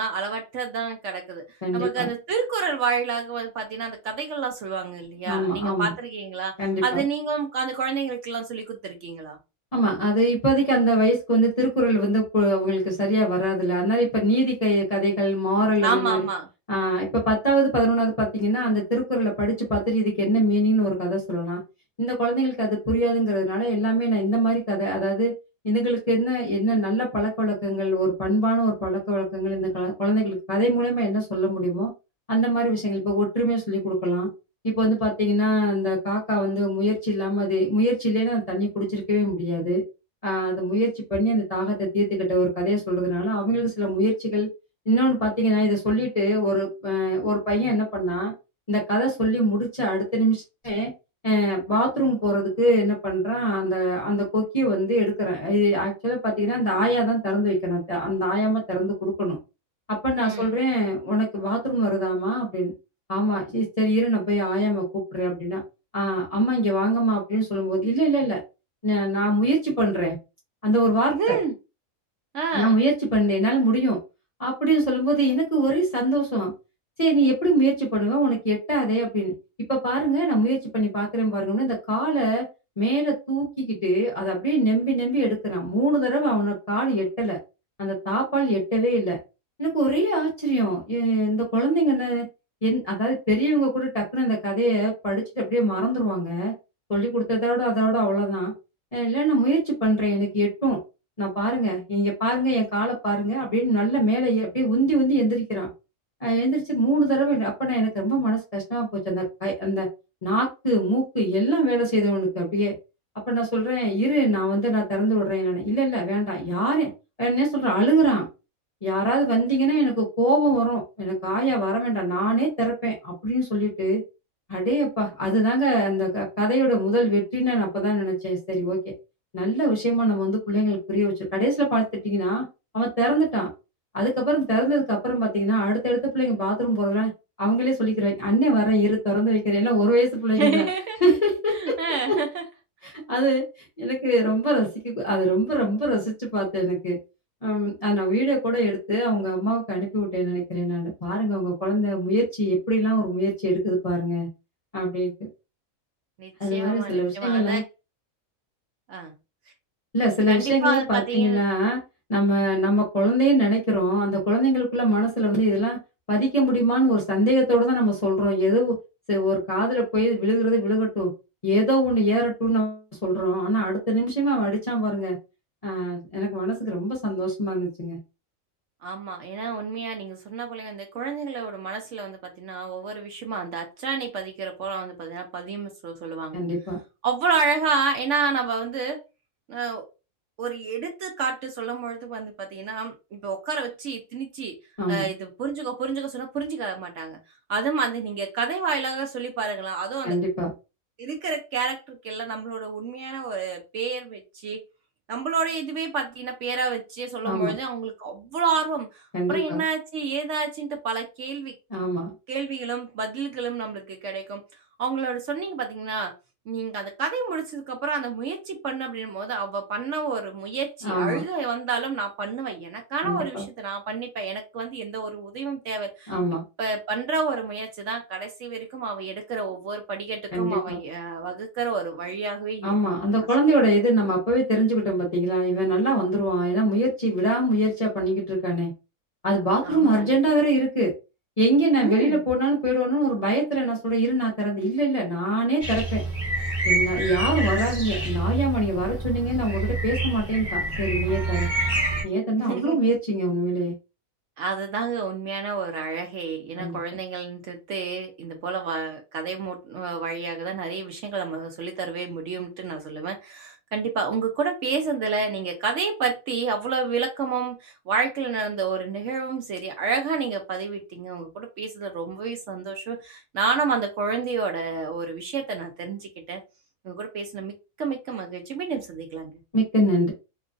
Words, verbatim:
அளவற்றதான் கிடக்குது. நமக்கு கண்டிப்பா. அந்த திருக்குறள் வாயிலாக வந்து பார்த்தீங்கன்னா, அந்த கதைகள்லாம் சொல்லுவாங்க இல்லையா? ஆமா, நீங்க ஆமா. பார்த்துருக்கீங்களா? கண்டிப்பா. அது நீங்களும் அந்த குழந்தைங்களுக்குலாம் சொல்லிக் குடுத்துருக்கீங்களா? ஆமா. அது இப்போதைக்கு அந்த வயசுக்கு வந்து திருக்குறள் வந்து கு அவங்களுக்கு சரியா வராதுல்ல. அதனால இப்ப நீதி க கதைகள், மாரல் அந்த மாரி. ஆமாமா. ஆ இப்ப பத்தாவது, பதினொன்றாவது பார்த்தீங்கன்னா, அந்த திருக்குறள படிச்சு பார்த்துட்டு இதுக்கு என்ன மீனிங்ன்னு ஒரு கதை சொல்லலாம். இந்த குழந்தைங்களுக்கு அது புரியாதுங்கிறதுனால எல்லாமே நான் இந்த மாரி கதை அதாவது இதுங்களுக்கு என்ன என்ன நல்ல பழக்கவழக்கங்கள், ஒரு பண்பான ஒரு பழக்கவழக்கங்கள் இந்த க குழந்தைகளுக்கு கதை மூலியமா என்ன சொல்ல முடியுமோ, அந்த மாரி விஷயங்கள். இப்போ ஒற்றுமையா சொல்லிக் குடுக்கலாம். இப்போ வந்து பார்த்தீங்கன்னா, அந்த காக்கா வந்து முயற்சி இல்லாம அது முயற்சி இல்லைன்னா அந்த தண்ணி குடிச்சிருக்கவே முடியாது. அ அந்த முயற்சி பண்ணி அந்த தாகத்த தீர்த்துக்கிட்ட ஒரு கதைய சொல்றதுனால, அவங்களுக்கு சில முயற்சிகள் இன்னொன்னு பார்த்தீங்கன்னா, இத சொல்லிட்டு ஒரு அ ஒரு பையன் என்ன பண்ணான், இந்த கதை சொல்லி முடிச்ச அடுத்த நிமிஷமே அ பாத்ரூம் போறதுக்கு என்ன பண்றான், அந்த அந்த கொக்கிய வந்து எடுக்குறான். இது ஆக்சுவலா பார்த்தீங்கன்னா, அந்த ஆயா தான் திறந்து வைக்கணும். த அந்த ஆயாம்மா திறந்து குடுக்கணும். அப்ப நான் ம். சொல்றேன், "உனக்கு பாத்ரூம் வருதாம்மா?" அப்படின்னு. "ஆமா." "சரி, சரி இரு நான் போய் ஆயாம்மா கூப்பிடுறேன்." அப்படின்னா, "ஆ அம்மா இங்க வாங்கம்மா." அப்படின்னு சொல்லும்போது, "இல்ல, இல்ல, இல்ல. ந நான் முயற்சி பண்றேன்." அந்த ஒரு வார்த்தை. ம். ஆ. நான் முயற்சி பண்ணேன். என்னால முடியும். அப்படின்னு சொல்லும்போது எனக்கு ஒரே சந்தோஷம். சரி நீ எப்படி முயற்சி பண்ணுவ? உனக்கு எட்டாதே அப்படின்னு. இப்ப பாருங்க நான் முயற்சி பண்ணி பார்க்குறேன் பாருங்கன்னு இந்த கால மேல தூக்கிக்கிட்டு அத அப்படியே நெம்பி நெம்பி எடுக்குறான். மூன்று தடவ அவனோட கால் எட்டல. அந்த தாப்பால் எட்டவே இல்ல. எனக்கு ஒரே ஆச்சரியம். எ இந்த குழந்தைங்க என்ன என் அதாவது பெரியவங்க கூட டக்குனு அந்த கதைய படிச்சுட்டு அப்படியே மறந்துருவாங்க. சொல்லிக் குடுத்ததோட அதோட அவ்வளோதான். அ இல்ல நான் முயற்சி பண்றேன். எனக்கு எட்டும். நான் பாருங்க, இங்க பாருங்க என் கால பாருங்க அப்படின்னு நல்ல மேல எ அப்படியே உந்தி உந்தி எந்திரிக்கிறான். அ எந்திரிச்சு மூன்று தடவ அப்ப நான் எனக்கு ரொம்ப மனசு கஷ்டமா போச்சு. அந்த கை அந்த நாக்கு, மூக்கு எல்லாம் வேலை செய்யுது அவனுக்கு அப்படியே. அப்ப நான் சொல்றேன், "இரு நான் வந்து நான் திறந்து விடுறேன் நானு." "இல்ல, இல்ல வேண்டாம்." யாரு என்ன சொல்றான் அழுகுறான். "யாராவது வந்தீங்கன்னா எனக்கு கோபம் வரும். எனக்கு ஆயா வர வேண்டாம். நானே திறப்பேன்." அப்படின்னு சொல்லிட்டு அடேயப்பா! அதுதாங்க அந்த க கதையோட முதல் வெற்றின்னு நான் அப்பதான் நெனச்சேன். சரி ஓகே. நல்ல விஷயமா நம்ம வந்து பிள்ளைங்களுக்கு புரிய வச்சோம். கடைசில பார்த்துட்டீங்கன்னா, அவன் தெறந்துட்டான். அதுக்கப்புறம் தெறந்ததுக்கு அப்புறம் பார்த்தீங்கன்னா, அடுத்தடுத்த பிள்ளைங்க பாத்ரூம் போறதெல்லாம் அவங்களே சொல்லிக்கிறாய்ங்க. "அண்ணே வரேன் இரு தொறந்து வைக்கிறேன்." எல்லாம் ஒரு வயசு பிள்ளைங்க தான். அ. அது எனக்கு ரொம்ப ரசிக்க அது ரொம்ப ரொம்ப ரசிச்சு பார்த்தேன் எனக்கு. ம் அத நான் வீடியோ கூட எடுத்து அவங்க அம்மாவுக்கு அனுப்பி விட்டேன்னு நெனைக்கிறேன் நானு. "பாருங்க உங்க குழந்தை முயற்சி எப்படிலாம் ஒரு முயற்சி எடுக்குது பாருங்க." அப்படின்ட்டு. அது மாரி நிச்சயமா, சில நிச்சயமா. விஷயங்கள்லாம் அதான் ஆ. இல்ல சில கண்டிப்பா விஷயங்கள்லாம் பார்த்தீங்கன்னா, பார்த்தீங்கன்னா, நம்ம நம்ம குழந்தைன்னு நெனைக்கிறோம். அந்த குழந்தைங்களுக்குள்ள மனசுல வந்து இதெல்லாம் பதிக்க முடியுமான்னு ஒரு சந்தேகத்தோட தான் நம்ம சொல்றோம். ஏதோ சரி ஒரு காதுல போய் விழுகுறது விழுகட்டும். ஏதோ ஒண்ணு ஏறட்டும்னு நம்ம சொல்றோம். ஆனா அடுத்த நிமிஷமே அவன் அடிச்சான் பாருங்க. அ எனக்கு மனசுக்கு ரொம்ப சந்தோஷமா இருந்துச்சுங்க. ஆமா. ஏன்னா உண்மையா நீங்க சொன்ன போலயே அந்த குழந்தைங்களோட மனசுல வந்து பார்த்தீங்கன்னா, ஒவ்வொரு விஷயமா அந்த அச்சாணி பதிக்கிறப்போலாம் வந்து பார்த்தீங்கன்னா, பதியும்னு சொ சொல்லுவாங்க. கண்டிப்பா. அவ்வளோ அழகா ஏன்னா நம்ம வந்து அ ஒரு எடுத்துக்காட்டு சொல்லும்பொழுது வந்து பார்த்தீங்கன்னா, இப்போ உட்கார வச்சு திணிச்சு அ ஆமா. இது புரிஞ்சுக்கோ, புரிஞ்சுக்கோ சொன்னா புரிஞ்சுக்க மாட்டாங்க. அதுவும் அந்த நீங்க கதை வாயிலாக சொல்லி பாருங்களேன். அதுவும் அந்த கண்டிப்பா. இருக்கிற கேரக்டருக்கு எல்லாம் நம்மளோட உண்மையான ஒரு பேர் வச்சு, நம்மளோட இதுவே பார்த்தீங்கன்னா, பேரா வச்சே ஆமா. சொல்லும்பொழுது அவங்களுக்கு அவ்ளோ ஆர்வம். அப்புறம் கண்டிப்பா. என்னாச்சு? ஏதாச்சுன்ட்டு பல கேள்வி ஆமா. கேள்விகளும், பதில்களும் நம்மளுக்கு கிடைக்கும். அவங்களோட சொன்னீங்க பார்த்தீங்களா, நீங்க அந்த கதை முடிச்சதுக்கப்புறம் அந்த முயற்சி பண்ணு அப்படின்னும்போது, அவ பண்ண ஒரு முயற்சி, ஆமா. அழுகை வந்தாலும் நான் பண்ணுவேன். எனக்கான ஒரு கண்டிப்பா. விஷயத்த நான் பண்ணிப்பேன். எனக்கு வந்து எந்த ஒரு உதவியும் தேவை ஆமா. இப்ப பண்ற ஒரு முயற்சி தான் கடைசி வரைக்கும் அவ எடுக்கிற ஒவ்வொரு படிக்கட்டுக்கும் அவ கண்டிப்பா. அ வகுக்கிற ஒரு வழியாகவே ஆமா. இருக்கும்னு அந்த நான் குழந்தையோட சொல்லுவேன். இது நம்ம அப்பவே தெரிஞ்சுக்கிட்டோம் பார்த்தீங்களா? இவன் நல்லா வந்துருவான். ஏன்னா முயற்சி விடாமுயற்சியா பண்ணிக்கிட்டு இருக்கானே! அது பாத்ரூம் ஆமாங்க. அர்ஜென்ட்டா வேற இருக்கு. எங்கே நான் வெளியில ம். போனாலும் போயிடுவானோன்னு ஒரு பயத்துல நான் சொல்றேன், "இரு நான் திறந்து" "இல்ல, இல்ல நானே திறப்பேன். என்ன யாரும் வராதீங்க. இந்த ஆயாம்மா நீங்க வர சொன்னீங்க நான் உங்ககிட்ட பேச மாட்டேன்ட்டா." "சரி நீயே திற." நீயே திறந்தா அவ்ளோ முயற்சிங்க உண்மையிலேயே. அதுதாங்க உண்மையான ஒரு அழகே. ஏன்னா கண்டிப்பா. குழந்தைங்கன்றது இந்த போல வ கதை மு வழியாக தான் நெறைய விஷயங்கள் நம்ம சொல்லி தரவே முடியும்ன்ட்டு நான் சொல்லுவேன். கண்டிப்பா. உங்க கூட பேசுனதுல நீங்க கதைய பத்தி அவ்வளோ விளக்கமும், வாழ்க்கையில நடந்த ஒரு நிகழ்வும் சரி, அழகா நீங்க பதிவிட்டீங்க. உங்க கூட பேசுனது ரொம்பவே சந்தோஷம். நானும் அந்த குழந்தையோட ஒரு விஷயத்த நான் தெரிஞ்சுக்கிட்டேன். உங்க கூட பேசின மிக்க மிக்க மகிழ்ச்சி. மீண்டும் சந்திக்கலாங்க. மிக்க நன்றி.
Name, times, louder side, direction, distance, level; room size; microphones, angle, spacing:
voice 1, 0.0-1.4 1.7-6.6 6.8-9.4 15.8-16.5 60.2-60.5 71.1-71.5 72.3-72.8 140.4-141.0 141.5-142.4 156.2-157.6 158.9-159.1 160.3-161.4 178.8-186.4 187.0-189.0 189.5-189.9 190.4-194.6 194.9-197.2 197.5-200.2 201.0-204.6 205.1-209.0 209.3-211.5 212.3-214.4 214.8-216.1 216.5-226.1 226.6-233.6 239.6-240.2 241.8-242.2 252.4-253.0 254.4-276.4 276.8-277.5 277.8-279.4, right 5 dB, 65° right, 0.8 m, -29 dB
voice 2, 1.6-2.1 5.3-5.9 6.6-7.0 9.7-16.2 16.7-21.6 22.0-25.3 25.6-31.9 32.3-34.3 34.6-39.8 40.2-44.5 44.9-48.3 48.7-50.9 51.2-59.4 59.9-62.7 63.1-65.6 65.9-68.4 68.8-70.2 70.6-71.4 72.5-74.0 74.4-76.5 77.0-79.3 79.7-82.5 82.8-87.4 87.8-89.2 89.6-92.3 92.6-96.5 96.9-98.5 98.9-100.8 101.2-105.7 106.2-109.9 110.2-112.7 113.3-116.9 117.2-118.3 118.8-124.0 124.5-128.8 129.3-132.4 132.7-133.5 133.9-137.1 137.4-140.7 141.0-141.6 142.1-142.2 142.8-143.5 143.8-147.0 147.4-154.3 154.7-155.3 156.4-157.6 159.9-161.8 162.1-165.8 166.1-168.7 169.1-171.1 171.4-175.2 175.6-178.0 186.3-186.8 194.8-195.1 200.0-200.5 207.2-207.6 209.1-209.6 211.7-212.1 220.8-221.2 223.0-223.5 226.1-226.4 230.3-230.8 232.6-238.7 239.2-240.9 241.4-246.0 246.6-251.5 252.0-253.7 256.6-256.8 279.5-280.1, right 1 dB, 35° left, 0.7 m, -23 dB
black birds, 245.6-252.0, right 2 dB, 25° right, 1.3 m, -27 dB
2.8 x 2.4 x 2.5 m
omnidirectional pair, 1.5 m